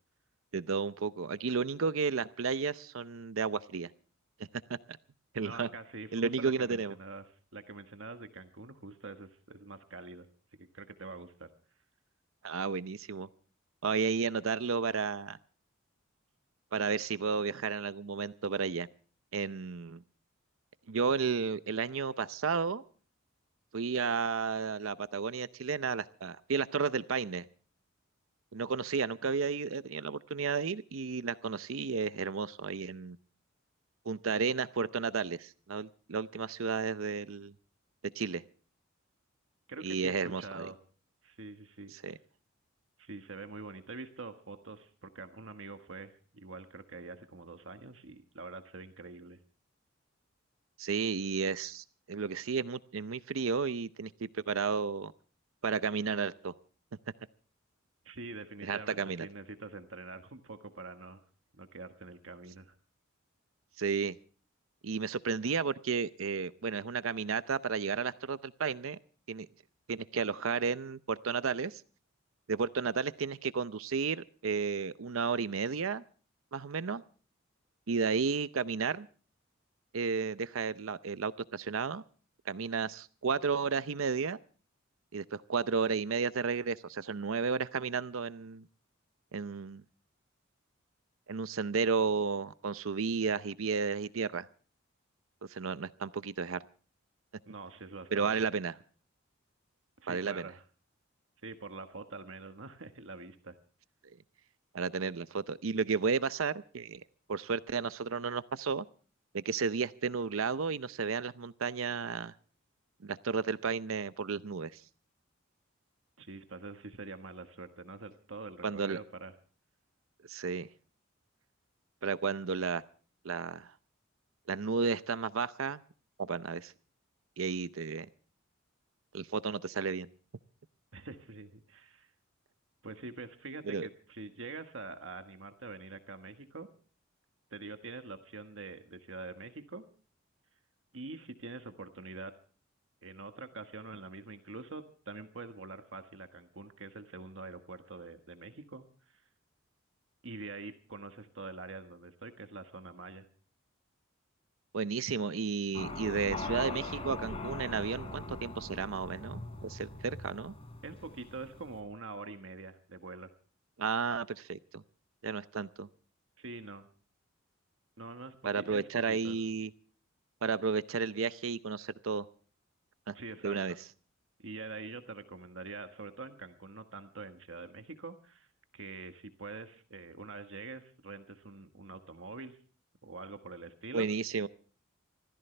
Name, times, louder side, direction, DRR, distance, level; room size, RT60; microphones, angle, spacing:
voice 1, 0.5-3.9 4.7-4.8 5.3-5.7 6.1-6.9 12.4-13.3 13.8-15.4 16.7-18.9 19.3-20.0 20.9-22.8 23.7-27.4 28.5-33.2 34.1-37.5 38.2-38.4 39.8-40.6 41.9-42.2 50.8-55.1 55.6-56.5 58.6-59.3 63.8-64.1 64.8-69.0 69.3-69.5 69.9-71.8 72.5-76.0 76.5-77.0 77.9-79.1 79.9-82.0 82.5-84.4 85.1-88.6 89.3-89.8 91.3-94.5 95.5-96.6 98.1-98.7 100.1-100.5 104.7-107.0 107.3-108.9 109.3-112.3 113.0-114.8 118.6-119.0 120.3-120.7 122.0-122.8 123.2-123.7 124.5-125.8 126.2-126.7 127.4-128.1 129.1-130.1 133.7-133.9 154.7-160.5 163.8-164.8 165.2-165.9 168.4-169.7 170.4-172.2 173.1-173.2 173.4-173.7 183.9-184.5, right 5 dB, 90° right, 15 dB, 0.6 m, -32 dB
voice 2, 5.4-7.2 7.5-10.3 10.7-11.5 39.7-40.8 41.2-41.9 43.0-49.4 58.0-61.2 61.6-62.7 97.5-98.5 100.0-100.6 101.4-103.6 116.2-119.3 130.9-132.1 132.8-136.7 137.5-139.8 140.9-142.3 143.0-149.2 150.2-153.3 160.8-163.3 166.4-166.9 168.0-169.4 173.1-173.8 174.4-178.5 178.7-182.6 183.0-184.1, right 3 dB, 70° right, 7 dB, 1.5 m, -45 dB
sound 1, 155.7-161.8, left 2 dB, 30° left, 3.4 m, -41 dB
25.0 x 15.5 x 3.3 m, 0.40 s
head